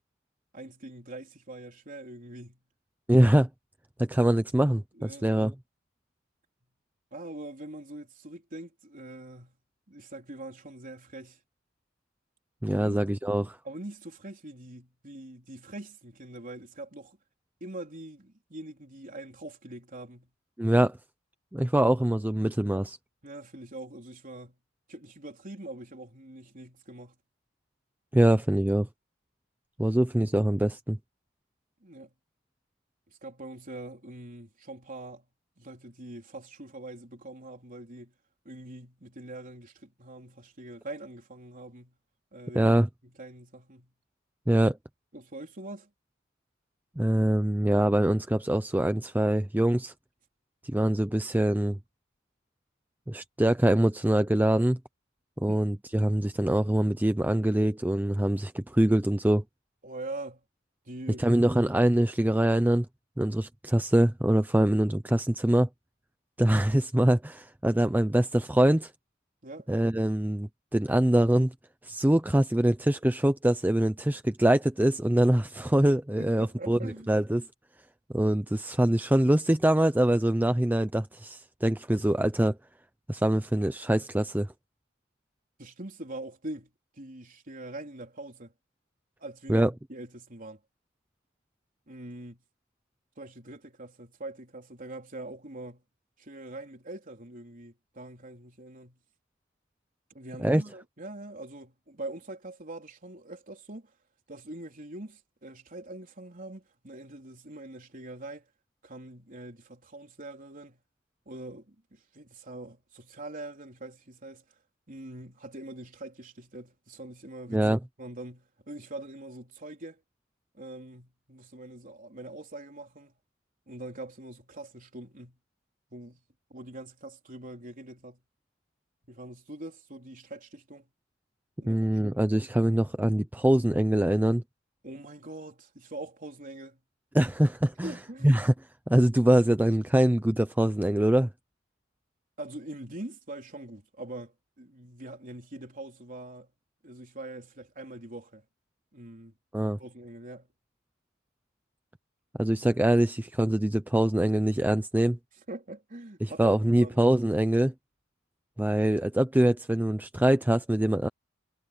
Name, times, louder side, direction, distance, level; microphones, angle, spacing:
voice 1, 0.5-2.6 5.0-5.3 7.1-9.6 9.9-11.4 12.8-13.0 13.6-17.2 17.6-20.3 23.2-24.6 24.9-27.2 31.8-32.1 33.1-35.3 35.6-38.1 38.4-42.0 42.3-42.7 43.0-43.9 45.1-45.9 55.5-55.7 59.8-60.4 60.9-61.4 69.4-69.7 76.2-77.2 85.6-88.5 89.2-90.6 91.9-92.4 93.2-95.8 96.2-99.0 100.1-103.9 104.3-108.5 108.8-110.8 111.3-114.4 114.9-117.7 118.0-120.0 120.5-123.2 123.7-125.4 125.9-126.2 126.5-128.2 129.1-130.9 131.6-131.9 132.2-132.3 134.8-136.8 137.8-138.3 142.4-146.5 146.8-148.5 148.9-149.3 149.8-150.5 155.5-157.0, right 2 dB, 40° right, 3.9 m, -43 dB
voice 2, 3.1-3.5 4.0-5.5 12.6-13.6 20.6-21.0 21.5-23.0 28.1-28.9 29.8-31.0 42.5-42.9 44.5-44.8 47.0-49.9 50.6-51.8 53.1-54.8 55.4-59.4 61.2-62.9 63.2-65.7 66.4-68.9 69.7-71.5 71.8-77.5 78.1-82.6 83.1-84.5 89.5-89.7 100.4-100.6 117.5-117.8 131.7-134.4 137.1-137.9 138.2-138.5 138.9-141.3 149.5-149.8 152.4-155.2 156.2-157.7 158.6-161.1, right 1 dB, 10° right, 0.6 m, -24 dB
head